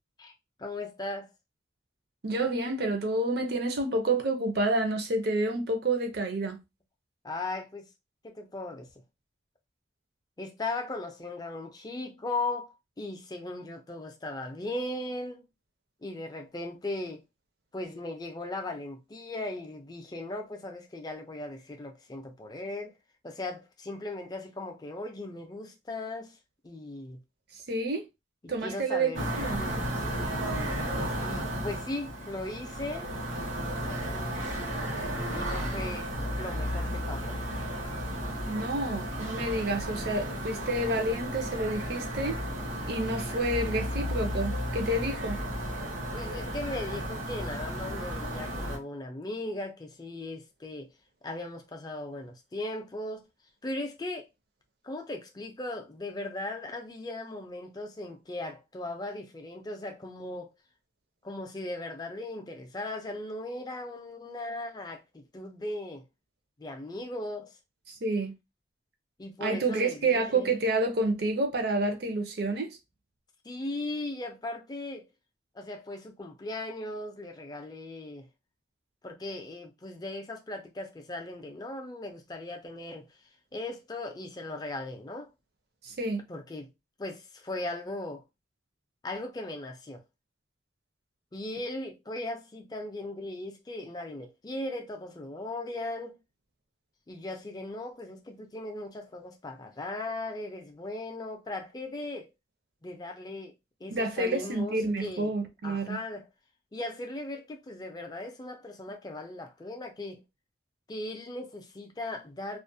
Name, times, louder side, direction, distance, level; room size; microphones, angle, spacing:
voice 1, 0.6-1.3 7.2-7.8 8.2-9.0 10.4-15.5 16.0-17.2 17.7-22.9 23.2-26.4 26.6-27.2 28.6-29.9 31.2-33.1 35.3-37.5 46.1-50.9 51.2-53.3 53.6-54.3 54.8-60.5 61.2-66.0 66.6-67.6 69.2-70.5 73.4-75.1 75.5-78.3 79.0-83.2 83.5-85.3 86.3-86.7 87.0-88.2 89.0-90.0 91.3-96.2 97.1-102.3 102.8-103.5 103.8-105.3 105.6-106.3 106.7-110.2 110.9-112.6, left 2 dB, 20° left, 0.4 m, -38 dB
voice 2, 2.2-6.6 27.7-28.0 28.5-29.1 29.4-29.7 38.5-42.4 42.9-45.4 67.9-68.3 69.4-72.8 85.8-86.2 103.9-106.0, right 2 dB, 55° right, 0.5 m, -29 dB
sound 1, 29.1-48.8, equal, 85° right, 0.9 m, -33 dB
2.4 x 2.1 x 2.6 m
head